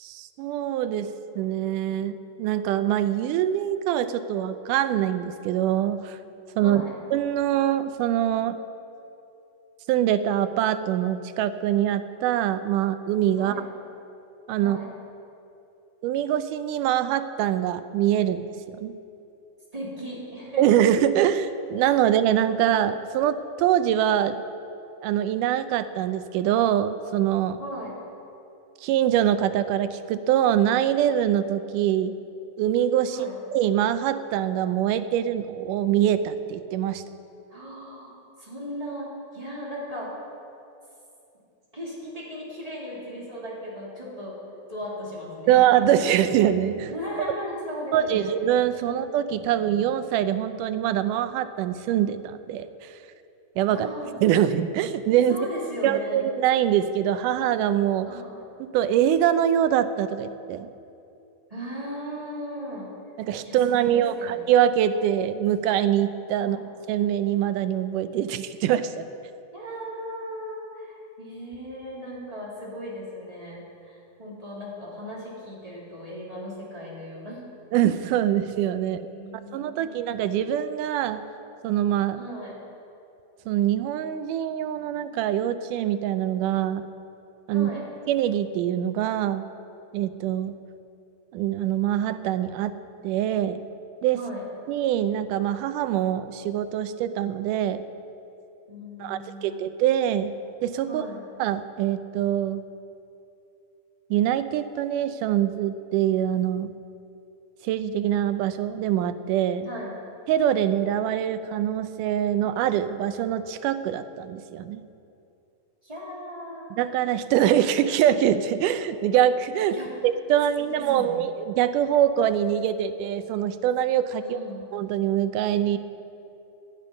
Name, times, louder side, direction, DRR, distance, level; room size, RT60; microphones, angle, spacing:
voice 1, 0.0-1.1 1.4-6.2 6.6-6.8 7.1-8.6 9.9-13.5 14.5-14.8 16.0-19.0 20.6-24.4 25.0-27.6 28.8-32.2 32.6-37.0 45.5-46.9 47.9-52.9 53.6-53.9 54.2-55.5 55.8-58.1 58.7-60.7 63.2-66.6 66.9-69.1 77.7-79.1 79.5-81.2 81.6-82.2 83.5-86.9 87.5-87.7 88.1-89.4 89.9-90.6 91.3-92.8 93.0-93.7 94.0-94.2 94.7-97.8 99.0-100.3 100.6-101.1 101.4-102.6 104.1-106.7 107.6-109.7 110.3-114.8 116.8-119.8 120.0-124.4 124.7-125.8, right 10 dB, 85° right, 11 dB, 2.2 m, -24 dB
voice 2, 6.6-6.9 13.4-13.6 14.6-14.9 19.7-20.9 27.6-27.9 33.1-33.3 37.5-38.1 38.4-40.1 41.7-44.4 44.7-46.1 46.9-48.3 48.9-49.1 53.7-54.2 55.3-56.2 58.1-58.4 61.5-62.9 63.4-64.5 66.4-66.6 69.5-77.4 78.8-80.0 82.1-82.5 87.5-87.8 94.1-94.5 98.7-99.6 100.9-101.2 109.6-110.0 115.8-116.7 119.7-120.0 120.5-121.2 124.2-124.7, equal, 10° right, -6 dB, 2.8 m, -37 dB
16.5 x 11.0 x 5.3 m, 2.7 s
omnidirectional pair, 3.7 m